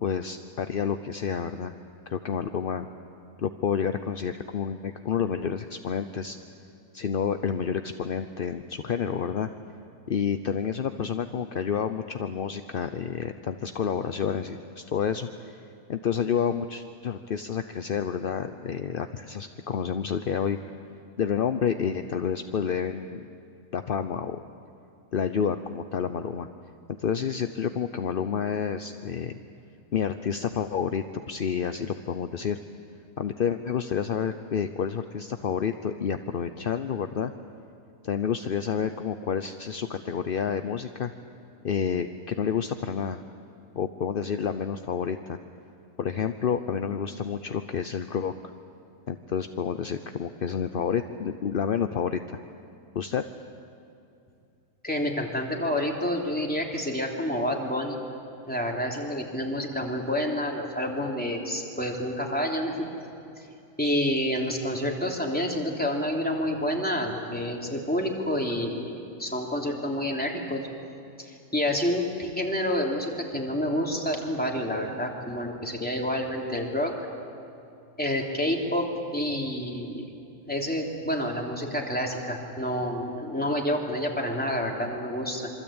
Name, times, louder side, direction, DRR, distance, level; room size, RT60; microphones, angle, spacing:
voice 1, 0.0-1.7 2.1-2.9 3.4-6.4 6.9-9.5 10.1-15.6 15.9-20.6 21.2-23.3 23.7-24.4 25.1-26.5 27.0-29.3 29.9-32.6 33.2-37.3 38.0-41.1 41.6-43.2 43.7-45.4 46.0-48.3 49.1-52.4 52.9-53.2, left 7 dB, 50° left, 9 dB, 0.7 m, -29 dB
voice 2, 54.8-58.0 58.5-62.9 63.8-68.9 69.2-70.7 71.2-76.9 78.0-78.9 79.1-80.0 80.5-85.5, left 1 dB, 5° left, 0 dB, 3.3 m, -28 dB
26.5 x 24.5 x 8.9 m, 2.7 s
omnidirectional pair, 1.7 m